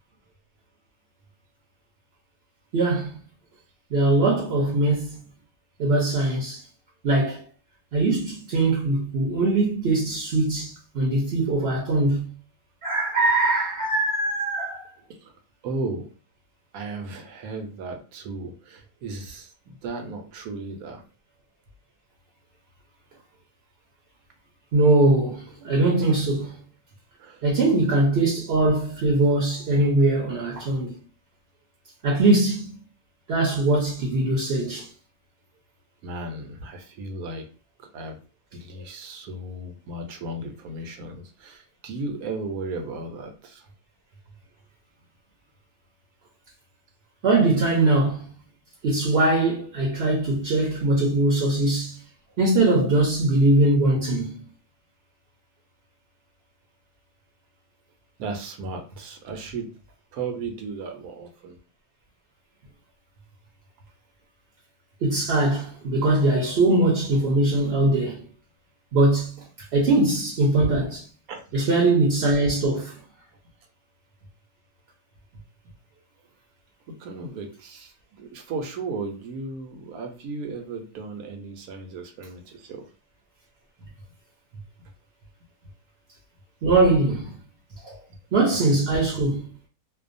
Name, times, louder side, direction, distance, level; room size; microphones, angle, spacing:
voice 1, 2.7-3.2 3.9-5.2 5.8-6.6 7.0-7.4 7.9-12.3 12.8-14.9 24.7-26.6 27.4-31.0 32.0-32.7 33.3-34.9 47.2-48.3 48.8-52.0 52.4-54.4 65.0-68.2 68.9-69.3 69.7-71.1 71.5-72.9 86.6-87.3 87.8-88.0 88.3-89.4, right 2 dB, 55° right, 0.8 m, -21 dB
voice 2, 15.6-16.1 16.7-21.0 27.2-27.4 36.0-37.5 37.9-38.2 38.5-43.7 58.2-59.7 60.1-61.6 71.3-71.4 75.3-75.4 77.0-82.9 83.8-83.9 84.5-84.6, right 3 dB, 80° right, 1.1 m, -35 dB
2.7 x 2.2 x 2.5 m
omnidirectional pair, 1.5 m